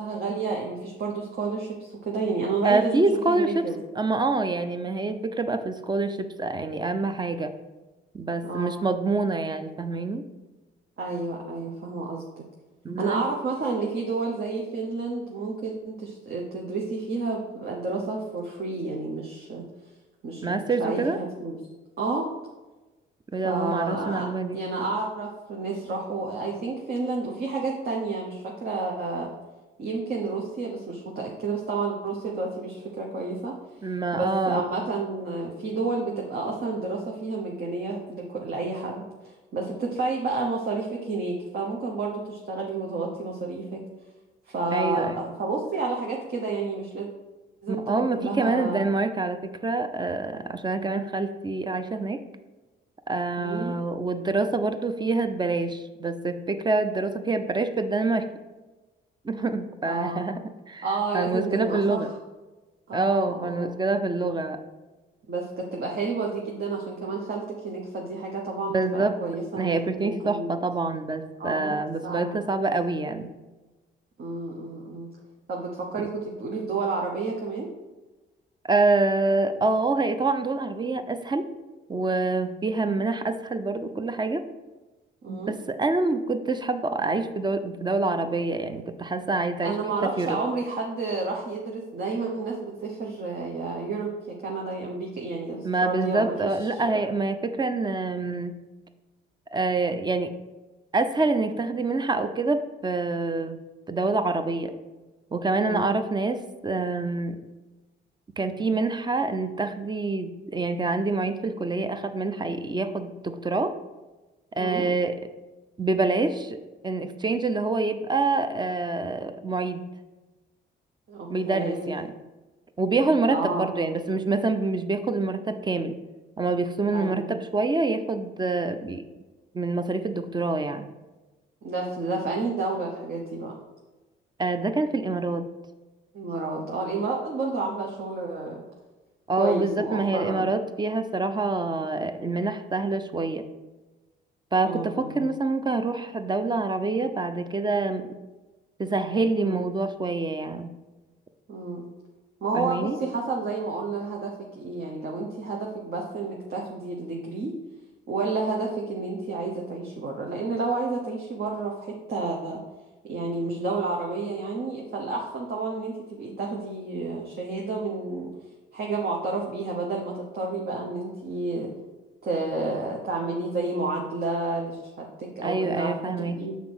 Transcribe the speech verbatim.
غالية يعني مفيش برضه scholarships وكده يعني انا آه لايف في لازم اشوف scholarships، الميجرز. اما اه يعني ما هي الفكرة بقى في scholarships يعني اهم حاجة، بس مش اه مضمونة يعني، فاهماني؟ ايوه ايوه فاهمة قصدك. انا بس اعرف مثلا ان في دول زي فنلند ممكن تشت... تدرسي فيها ب- الدراسة for free يعني مش مش مش ماسترز اي حاجة وكده. فلوس. اه ف لا ما اعرفش المعلومة دي. يعني اعرف ناس راحوا I think فنلند وفي حاجات تانية مش فاكرة. يمكن روسيا بس مش متأكدة بس طبعا روسيا دلوقتي مش فكرة كويسة. ما بس اه عامة في دول بتبقى أصلا الدراسة فيها مجانية لك... لأي حد. بس بتدفعي بقى مصاريفك هناك فممكن برضو تشتغلي وتغطي مصاريفك. ف... ايوه ايوه. فبصي على حاجات كده يعني مش لازم ما- اه تبقى ما في كمان كلها. الدنمارك على فكرة، آه عشان أنا كمان خالتي عايشة هناك. مم. آه والدراسة برضو فيها ببلاش، بس الفكرة الدراسة فيها ببلاش في الدنمارك. ف... اه اه لازم فالمشكلة في تبقى اللغة. صح. اه اه اه فالمشكلة في اللغة بقى. بس كانت تبقى حلوة دي جدا عشان كمان خالتك هناك فدي حاجة طبعا تبقى بالظبط، كويسة هي انك opportunity تحفة ممكن. طبعا، بس اه آه بس مشكلتها تساعدك. صعبة قوي يعني. مم، مم، مم. طب بتفكري كنتي بتقولي في دول عربية كمان. اه آه، هي طبعا الدول العربية أسهل، وفيها منح أسهل برضو كل حاجة. مم. بس أنا ما كنتش حابة أعيش في دول في دولة عربية، يعني كنت حاسة عايزة أعيش انا في حتة في معرفش يوروب. عمري حد راح يدرس دايما الناس بتسافر يا يوروب يا كندا يا امريكا يعني ما استراليا بالظبط آه، مفيش. لا هي ما هي فكرة ان آم، آه، يعني اسهل انك تاخدي منحة او كده في في دولة عربية. وكمان انا مم. اعرف ناس آم، كان في منحة ان تاخدي، يعني كان عندي معيد في الكلية اخد منحة ياخد دكتوراه مم. آه، ببلاش، ان اكسشينج اللي هو يبقى آه، معيد بيدرس اوكي. يعني، وبياخد مرتب برضو اه يعني، بس مش مثلا مش بياخد المرتب كامل، اما بيخصم من ايوه. المرتب شوية ياخد آه، بي- من مصاريف الدكتوراه يعني. ده في ده في انهي دولة الحاجات دي بقى. آه، ده كان في الامارات. الامارات اه الامارات برضو عاملة شغل اه كويس بالظبط، ما هي مؤخرا. الامارات فيها صراحة المنح سهلة شوية. فكنت افكر مم. مثلا ممكن اروح دولة عربية بعد كده تسهل لي مم. الموضوع شوية يعني. مم. ما هو بصي فاهماني؟ حسب زي ما قلنا هدفك ايه يعني لو انتي هدفك بس انك تاخدي الديجري ولا هدفك ان انتي عايزة تعيشي بره لان لو عايزة تعيشي بره في حتة يعني مش دولة عربية يعني فالأحسن طبعا ان انتي تبقي تاخدي شهادة من حاجة معترف بيها بدل ما تضطري بقى ان انتي ت- تعملي زي معادلة لشهادتك او ايوه كده ايوه عارفة فاهمك. تبقي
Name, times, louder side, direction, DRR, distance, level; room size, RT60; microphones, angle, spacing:
voice 1, 0.0-3.7 8.4-8.9 11.0-12.4 13.0-19.6 20.2-20.5 20.8-21.6 22.0-22.3 23.4-24.3 24.5-29.3 29.8-33.5 34.1-43.8 44.5-47.1 47.6-48.9 53.4-53.7 59.8-60.2 60.8-62.1 62.9-63.7 65.3-70.6 71.4-72.4 74.2-75.1 75.5-77.7 82.8-83.0 85.2-85.5 89.6-97.0 105.6-105.8 114.6-114.9 121.1-122.1 123.3-123.7 126.9-127.4 131.6-133.6 136.1-138.6 139.4-140.5 144.6-145.2 149.3-149.6 151.5-151.9 152.4-157.5 158.1-162.6 163.0-168.3 168.7-171.7 172.2-176.6, right 3 dB, 50° right, -1 dB, 1.0 m, -30 dB
voice 2, 2.6-3.6 4.0-7.5 8.1-10.2 12.8-13.2 20.4-21.2 23.3-24.6 33.8-34.6 44.7-45.2 47.7-52.2 53.1-58.2 59.2-60.4 60.7-60.9 61.1-62.1 62.9-64.6 68.7-69.1 69.6-73.3 76.0-76.1 78.7-81.4 81.9-84.4 85.3-89.7 90.2-90.4 95.6-98.5 99.5-100.3 100.9-103.6 103.9-104.7 105.3-107.4 108.4-113.7 114.6-115.2 115.8-119.9 121.3-122.1 122.8-126.0 126.4-129.0 129.5-130.9 134.4-135.4 139.3-143.5 144.5-148.0 148.8-150.7 152.5-153.0 175.4-176.4, right 3 dB, 20° right, 9 dB, 0.6 m, -26 dB
5.9 x 4.2 x 6.1 m, 1.2 s
cardioid pair, 90°, 20 cm